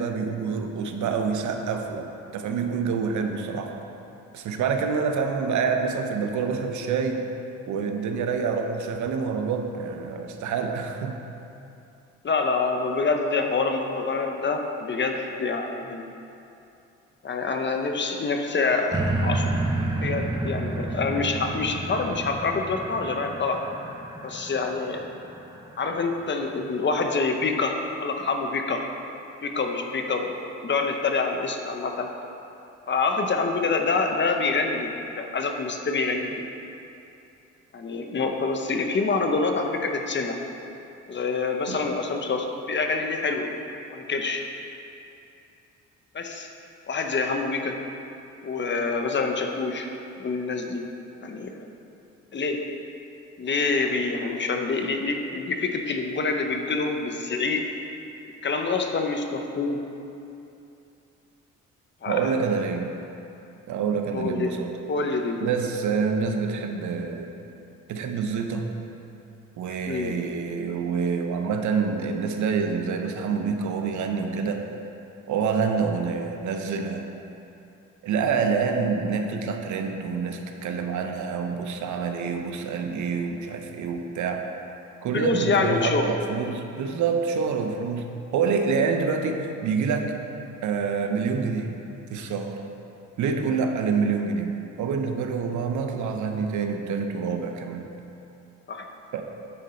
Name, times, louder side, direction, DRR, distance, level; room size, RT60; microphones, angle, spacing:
voice 1, 0.0-2.1 2.3-3.7 4.3-7.2 7.7-11.2 41.7-41.8 62.1-62.9 63.7-64.8 65.4-67.3 67.9-68.7 69.6-74.6 75.3-77.1 78.0-84.4 85.0-88.1 88.3-90.1 90.6-91.8 92.1-92.6 93.2-97.9 99.1-99.2, right 5 dB, 75° right, 5 dB, 0.8 m, -27 dB
voice 2, 12.2-16.0 17.2-19.5 20.0-23.6 24.2-25.1 25.8-28.8 29.4-32.1 32.9-36.4 37.7-40.4 41.1-43.5 43.9-44.4 46.1-46.5 46.9-47.8 48.4-49.9 50.2-50.9 51.2-51.6 52.3-52.7 53.4-57.6 58.4-59.9 62.0-62.3 64.1-64.6 64.9-65.5 69.9-70.1 85.1-86.0 87.6-87.7 93.3-93.4 98.7-98.9, left 4 dB, 40° left, 4 dB, 0.8 m, -26 dB
sound 1, 18.9-26.3 26.9-27.0, right 2 dB, 15° right, 0.7 m, -30 dB
9.8 x 5.1 x 4.3 m, 2.8 s
cardioid pair, 90°, 30 cm